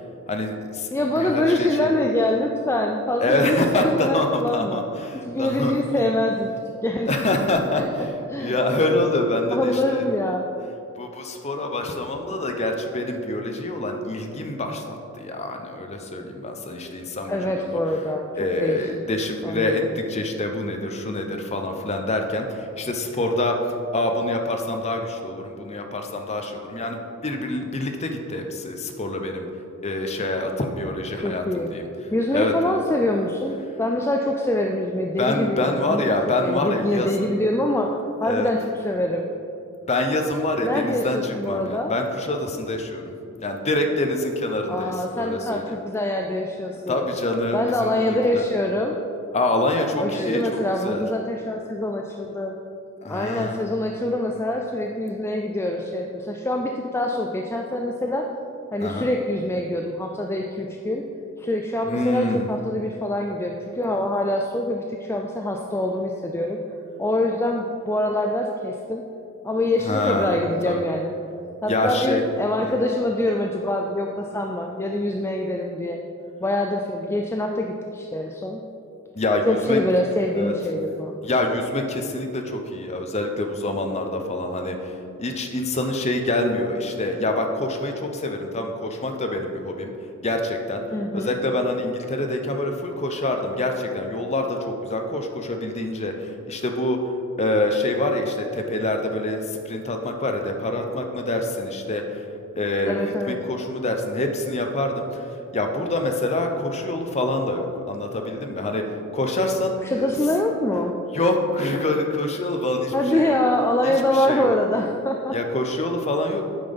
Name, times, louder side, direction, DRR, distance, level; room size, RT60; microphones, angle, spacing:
voice 1, 0.3-0.9 1.2-1.9 3.2-6.0 7.1-8.1 8.4-10.0 11.0-17.8 18.4-23.6 23.9-29.5 29.8-31.9 32.3-32.8 35.2-37.3 38.2-38.5 39.9-43.1 43.4-45.8 46.9-48.0 48.3-48.5 49.3-51.0 53.0-53.6 58.8-59.1 61.9-62.5 69.8-70.4 70.6-70.8 71.7-72.2 79.1-79.8 80.3-80.5 81.2-89.9 90.2-90.8 91.1-97.0 97.4-102.3 102.5-108.8 109.1-110.1 111.1-113.4 113.8-114.5 115.3-116.4, left 2 dB, 30° left, 4 dB, 0.8 m, -26 dB
voice 2, 0.9-4.8 5.1-6.5 6.8-7.1 7.7-7.8 8.3-8.6 9.5-10.4 17.3-18.3 18.6-18.9 19.4-20.0 31.2-31.7 32.1-39.3 40.6-41.9 44.7-47.0 47.5-49.0 50.0-52.6 53.1-58.2 58.7-61.0 61.4-66.6 67.0-69.0 69.4-71.1 71.6-76.0 76.4-78.6 79.5-81.1 90.9-91.3 102.8-103.4 109.8-110.9 112.9-115.4, left 1 dB, 10° left, 1 dB, 0.4 m, -24 dB
8.8 x 5.9 x 5.3 m, 2.6 s
head